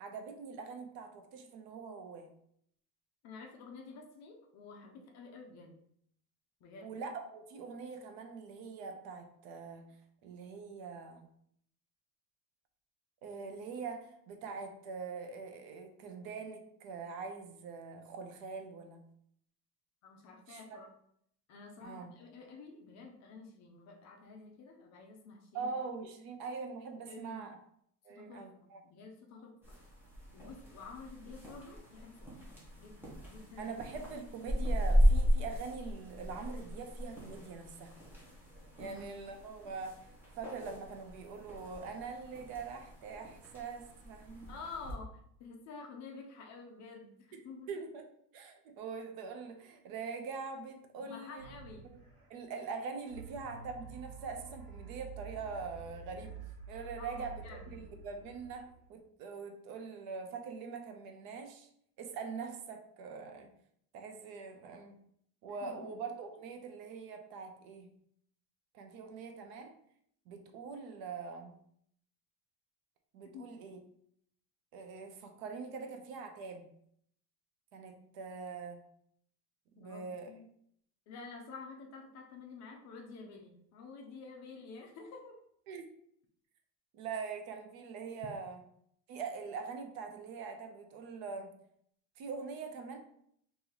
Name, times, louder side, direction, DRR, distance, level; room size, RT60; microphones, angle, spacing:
voice 1, 0.0-2.3 6.8-10.0 10.2-11.3 13.2-19.0 20.5-20.8 21.8-22.1 25.5-27.6 28.0-28.8 33.6-38.0 38.8-40.1 40.3-44.5 47.3-47.4 47.7-48.1 48.3-51.5 51.8-52.0 52.3-56.3 56.7-61.7 62.0-63.5 63.9-65.0 65.4-67.9 68.7-69.7 70.3-71.5 73.1-73.8 74.7-76.6 77.7-78.8 79.7-80.3 85.7-85.9 86.9-88.6 89.1-91.5 92.2-93.0, right 5 dB, 55° right, 5 dB, 0.6 m, -43 dB
voice 2, 3.2-5.7 6.6-6.9 20.0-20.9 21.5-25.7 27.1-27.4 28.1-29.8 30.3-33.7 38.8-39.0 44.5-47.7 51.0-51.9 57.0-57.9 65.6-65.7 73.3-73.5 79.8-80.4 81.1-85.4, left 4 dB, 40° left, 2 dB, 0.5 m, -50 dB
Footsteps fast then slow, 29.6-44.9, equal, 5° right, 0.7 m, -35 dB
sound 1, 51.4-52.5 53.0-59.0, right 4 dB, 75° right, 1.4 m, -49 dB
2.9 x 2.7 x 3.8 m, 0.68 s
cardioid pair, 160°, 45 cm